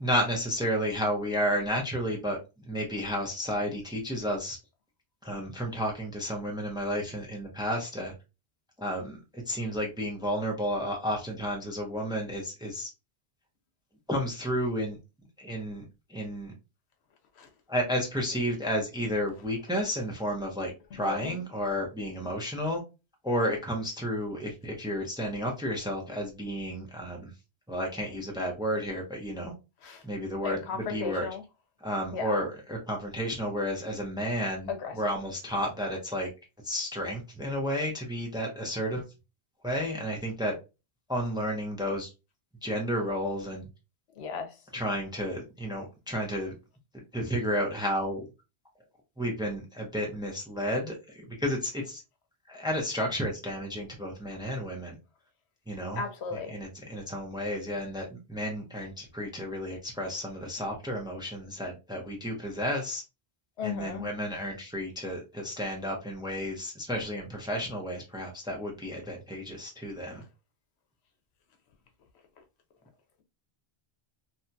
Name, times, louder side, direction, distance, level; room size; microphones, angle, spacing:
voice 1, 0.0-4.6 5.2-8.1 8.8-12.9 14.1-15.0 15.4-16.5 17.7-22.8 23.2-27.3 27.7-29.5 30.0-31.3 31.8-36.3 36.6-39.0 39.6-40.6 41.1-42.1 42.6-43.7 44.7-46.5 47.1-48.2 49.2-52.0 52.5-55.0 55.7-56.0 56.3-63.0 63.6-70.2, equal, 5° right, 0.6 m, -32 dB
voice 2, 21.0-21.4 29.8-30.0 30.4-31.4 32.1-32.4 34.7-34.9 44.2-44.5 56.0-56.5 63.6-64.1, left 6 dB, 80° left, 0.9 m, -35 dB
2.8 x 2.7 x 2.2 m
omnidirectional pair, 1.1 m